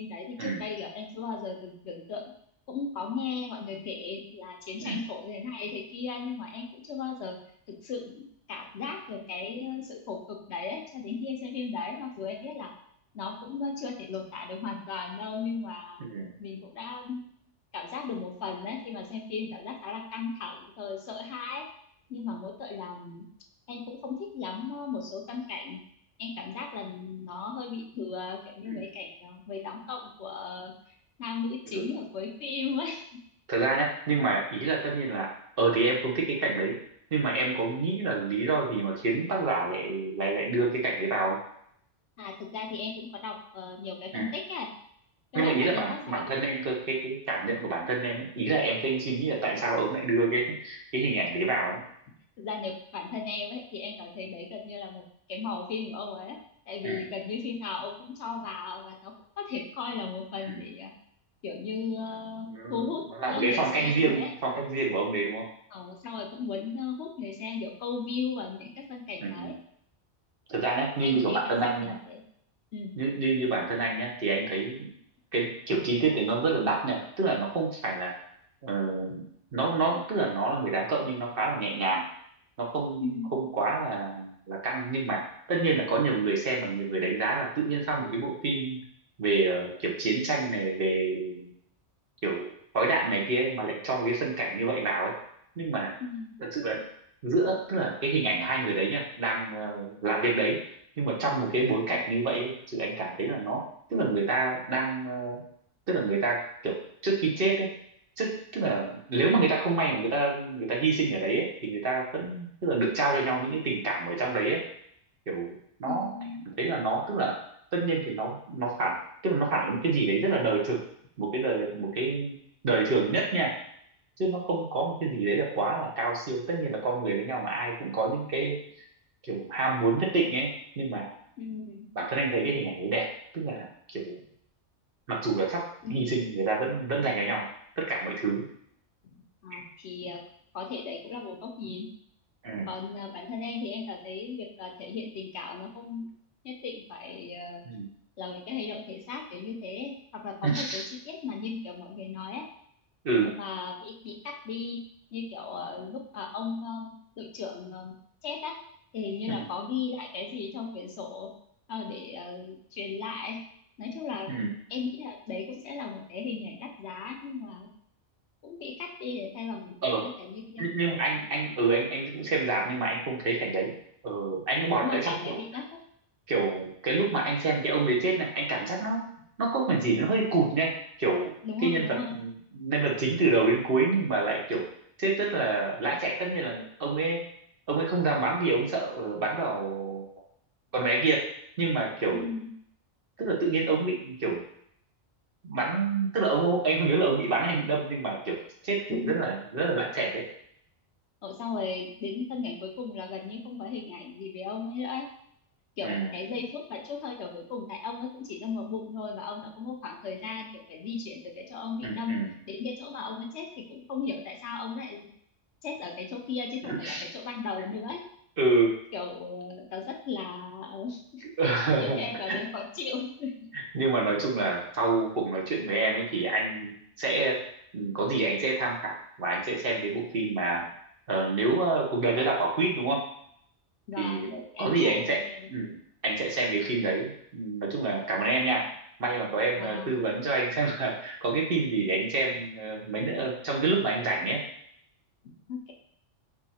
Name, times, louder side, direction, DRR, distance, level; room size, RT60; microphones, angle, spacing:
voice 1, 0.0-2.3 2.7-7.4 7.7-12.7 13.1-16.0 16.4-17.3 17.7-21.7 22.1-23.3 23.7-25.8 26.2-33.0 42.2-44.7 45.3-46.2 52.4-56.4 56.7-60.9 61.4-64.3 65.7-69.5 71.0-72.2 72.7-72.9 75.7-75.8 83.0-83.4 96.0-96.3 101.9-102.0 115.8-116.5 131.4-131.9 135.8-136.1 139.0-139.2 139.4-140.2 140.5-141.9 142.7-146.1 146.4-147.6 148.2-152.5 153.3-154.8 155.1-158.0 158.2-158.6 158.9-161.3 161.7-163.4 163.8-164.3 164.7-167.7 168.4-170.7 174.7-175.8 181.4-182.2 192.1-192.5 198.9-199.2 201.2-205.1 205.8-212.2 212.5-215.1 215.6-218.0 218.9-221.2 221.8-223.5 233.9-235.5 239.5-240.0 245.2-245.7, left 5 dB, 70° left, 2 dB, 0.9 m, -36 dB
voice 2, 16.0-16.3 28.7-28.8 31.7-31.9 33.5-35.3 35.6-36.8 37.1-41.4 44.1-44.3 45.3-51.8 56.8-57.0 60.5-60.6 62.5-65.5 69.2-69.5 70.5-72.0 73.0-74.9 75.3-78.1 78.6-79.2 79.5-82.0 82.6-85.2 85.5-88.8 89.2-91.5 92.2-95.1 95.6-95.9 96.4-96.8 97.2-100.6 101.0-103.6 103.9-105.4 105.9-106.4 106.6-107.7 108.2-114.6 115.3-116.1 116.5-117.3 117.7-119.0 119.2-120.8 121.2-122.3 122.6-123.5 124.2-128.6 129.2-130.5 130.8-131.1 132.0-133.1 133.3-134.2 135.1-135.6 135.9-137.5 137.8-138.4 142.4-142.8 147.6-147.9 150.4-150.9 153.0-153.3 164.3-164.5 169.8-170.1 170.6-173.8 174.0-175.4 176.3-179.1 179.4-180.7 181.0-181.3 181.6-184.6 185.0-187.2 187.7-190.0 190.7-191.2 191.6-192.3 193.2-194.4 195.4-198.4 198.6-200.2 205.8-206.2 211.8-212.3 216.6-217.0 218.4-218.7 221.2-222.4 223.5-227.4 227.7-230.6 231.1-233.0 234.0-235.2 235.5-235.8 236.0-238.7 239.0-244.4, right 3 dB, 55° right, -1 dB, 1.0 m, -28 dB
4.7 x 2.7 x 4.1 m, 0.67 s
omnidirectional pair, 1.2 m